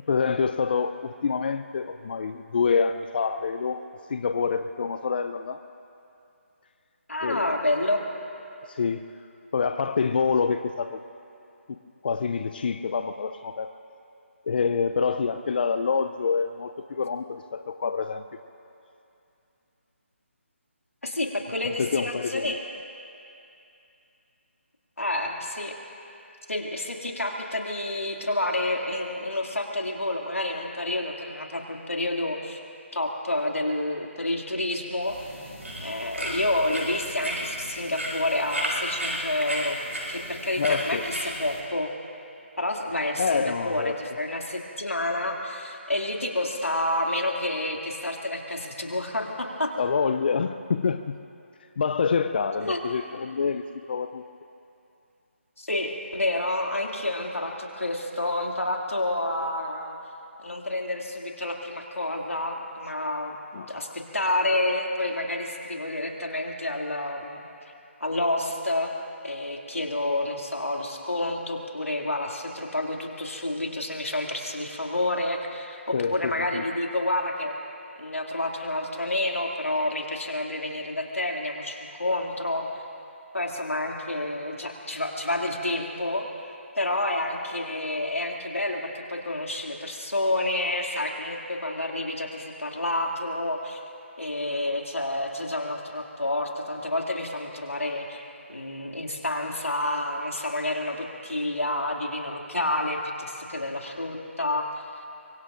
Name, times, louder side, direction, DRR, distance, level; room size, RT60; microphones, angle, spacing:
voice 1, 0.1-3.8 4.1-5.6 7.2-7.5 8.7-9.0 9.5-11.0 12.0-13.7 14.5-18.2 21.6-22.6 40.6-41.0 43.2-44.0 49.8-51.2 51.8-54.2 63.5-63.9 75.9-76.6, left 5 dB, 45° left, 8 dB, 0.5 m, -26 dB
voice 2, 7.1-8.0 21.0-22.6 25.0-25.7 26.5-32.6 32.9-35.5 35.8-39.8 40.1-41.9 42.6-49.7 52.6-52.8 55.6-60.0 60.4-63.3 63.7-67.7 68.0-68.9 69.2-77.6 78.0-82.7 83.3-86.3 86.8-93.8 94.2-98.2 98.5-104.7, left 1 dB, 85° left, 1 dB, 2.3 m, -29 dB
sound 1, 35.0-41.6, equal, 85° right, 5.2 m, -33 dB
24.5 x 23.5 x 2.5 m, 2.7 s
figure-of-eight pair, 150°, 7 cm